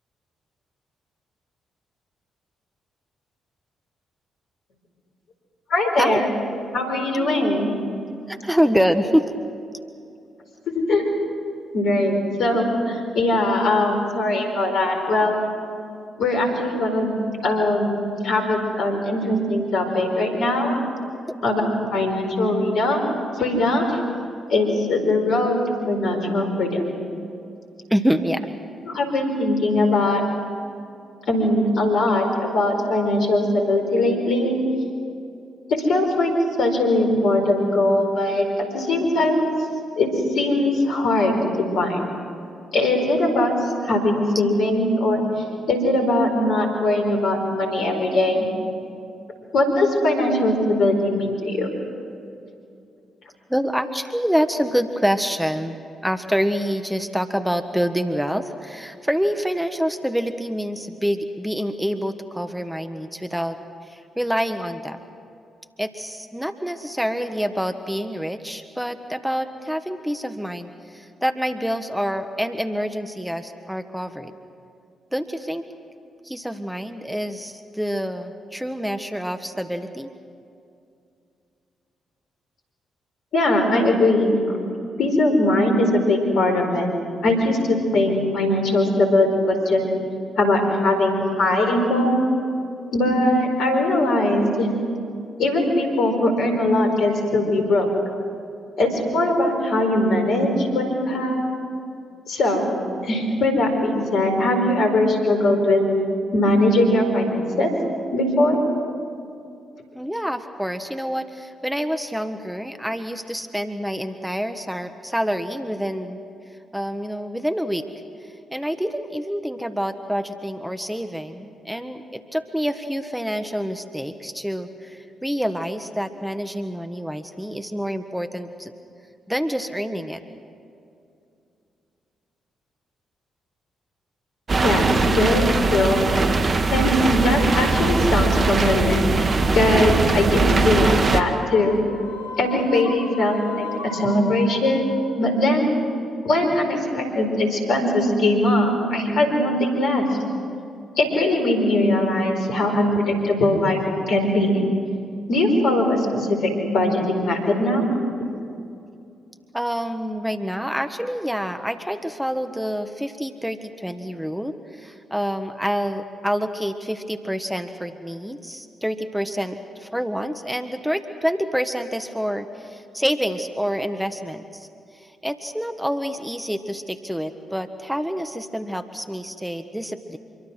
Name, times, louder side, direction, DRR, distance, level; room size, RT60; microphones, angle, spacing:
voice 1, 5.7-6.3 6.7-7.7 10.7-11.0 11.7-15.4 16.2-17.1 17.4-20.8 21.4-21.6 21.9-23.0 23.4-24.0 24.5-26.8 28.9-30.2 31.3-34.6 35.7-36.3 36.6-39.5 40.0-41.4 41.7-42.1 42.7-45.2 45.7-48.5 49.5-51.7 83.3-84.3 85.0-86.9 87.2-89.9 90.3-92.2 92.9-94.7 95.4-97.9 98.8-101.4 102.3-102.6 103.0-105.8 106.3-107.7 108.1-108.6 134.6-136.0 136.4-139.3 139.5-141.8 142.4-144.9 145.2-145.7 146.2-150.0 151.0-153.8 154.1-154.6 155.3-157.8, left 1 dB, 65° left, 3 dB, 4.8 m, -20 dB
voice 2, 8.3-9.3 27.9-28.5 53.5-55.8 56.0-63.6 63.9-65.0 65.8-74.3 75.1-75.6 76.2-80.1 109.9-116.2 116.7-117.9 118.2-128.7 129.3-130.2 142.8-142.9 159.5-174.7 174.9-180.2, equal, 5° right, 8 dB, 1.5 m, -27 dB
sound 1, 134.5-141.2, right 3 dB, 45° right, 1.6 m, -20 dB
sound 2, 141.0-146.4, left 4 dB, 90° left, 1.9 m, -36 dB
26.5 x 23.5 x 6.3 m, 2.5 s
hypercardioid pair, 40°, 0 cm